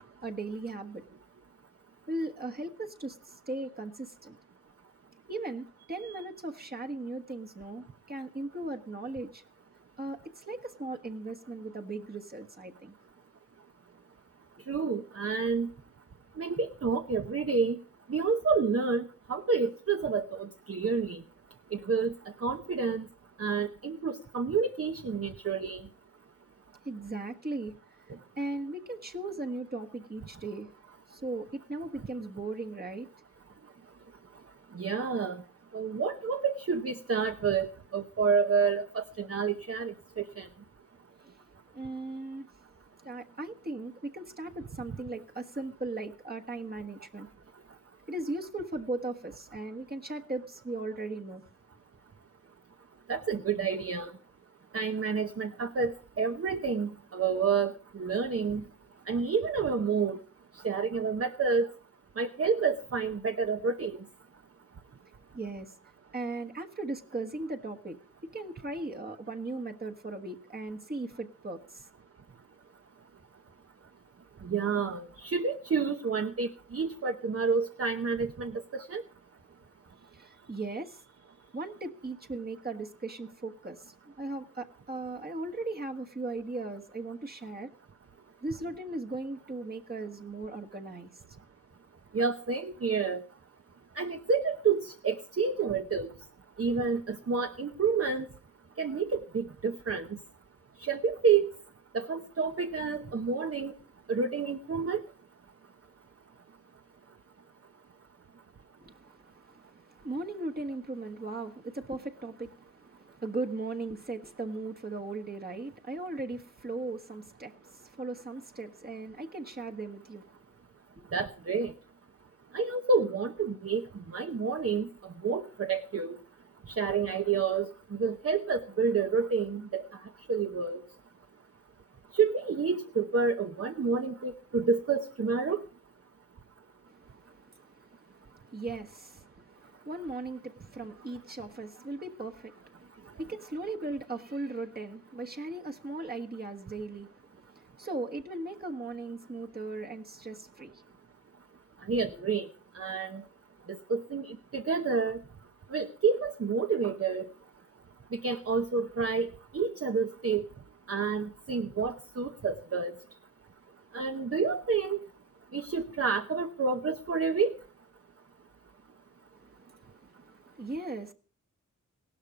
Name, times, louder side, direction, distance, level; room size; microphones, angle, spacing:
voice 1, 0.2-1.0 2.1-4.4 5.3-9.4 10.0-13.0 26.8-27.7 28.4-30.7 31.1-33.1 41.2-41.4 41.7-42.5 43.0-47.3 48.1-51.4 65.3-65.7 66.1-68.0 68.3-71.9 80.1-81.1 81.5-87.7 88.4-91.1 108.8-120.3 121.0-121.1 137.0-150.8 152.1-152.3 169.3-171.1, right 2 dB, 30° right, 1.4 m, -38 dB
voice 2, 14.7-15.7 16.4-17.8 18.1-19.0 19.3-21.2 21.7-22.1 22.4-23.0 23.4-25.8 34.7-35.4 35.7-40.5 53.1-54.1 54.7-58.6 59.1-60.2 60.6-61.7 62.2-64.0 74.4-79.0 92.1-93.2 94.0-96.1 96.6-98.2 98.8-100.1 100.8-101.4 101.9-103.7 104.1-105.0 121.1-121.7 122.5-123.9 124.1-124.9 125.2-126.2 126.7-129.8 130.3-130.8 132.1-135.6 151.9-152.5 152.7-153.2 153.7-155.2 155.7-157.3 158.1-160.4 160.9-162.9 163.9-165.0 165.5-167.5, right 5 dB, 45° right, 0.9 m, -29 dB
17.5 x 12.5 x 4.9 m
wide cardioid pair, 125°, 32 cm